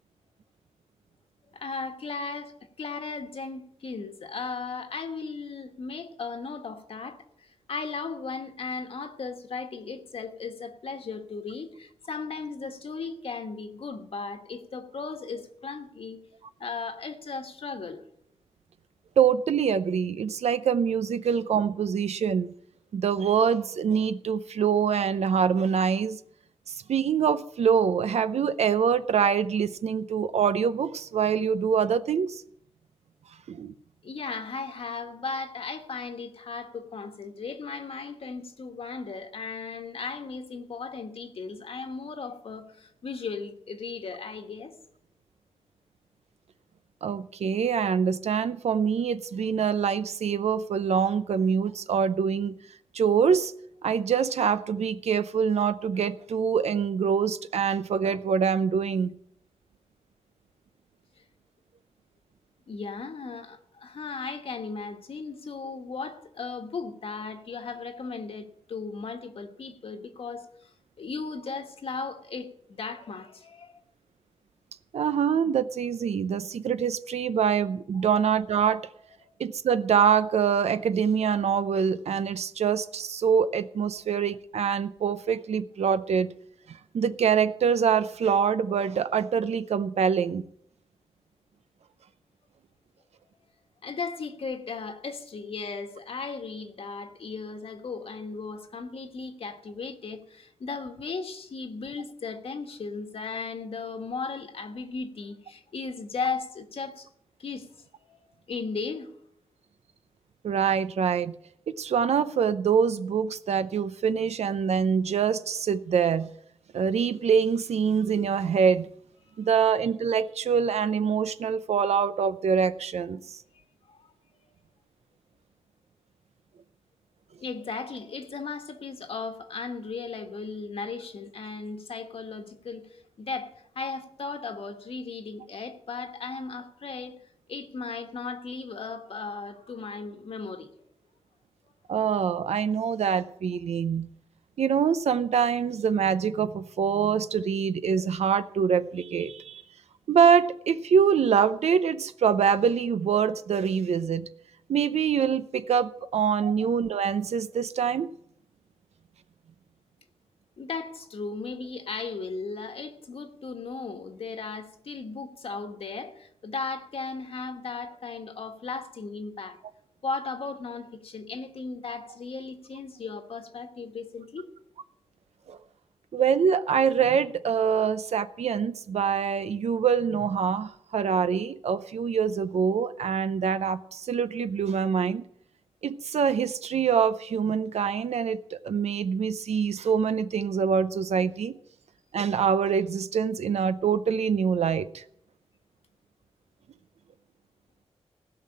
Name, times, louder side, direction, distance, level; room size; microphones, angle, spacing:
voice 1, 1.5-16.2 16.6-18.0 34.0-44.7 62.7-70.7 71.0-73.8 79.2-79.3 83.9-84.0 93.8-107.1 107.4-109.1 123.5-124.1 124.4-124.5 127.4-140.7 160.6-169.6 170.0-174.5, left 4 dB, 60° left, 1.3 m, -36 dB
voice 2, 19.2-22.5 22.9-26.2 26.7-32.4 33.5-33.7 47.0-52.5 52.9-53.5 53.8-59.1 74.9-78.8 79.4-86.3 86.7-90.5 110.4-111.3 111.7-116.3 116.7-118.9 119.4-123.4 141.9-144.1 144.6-149.6 150.1-154.3 154.7-158.1 175.5-175.6 176.1-185.2 185.8-191.6 192.1-195.0, right 7 dB, 80° right, 0.6 m, -25 dB
16.5 x 5.8 x 8.5 m
wide cardioid pair, 135°, 11 cm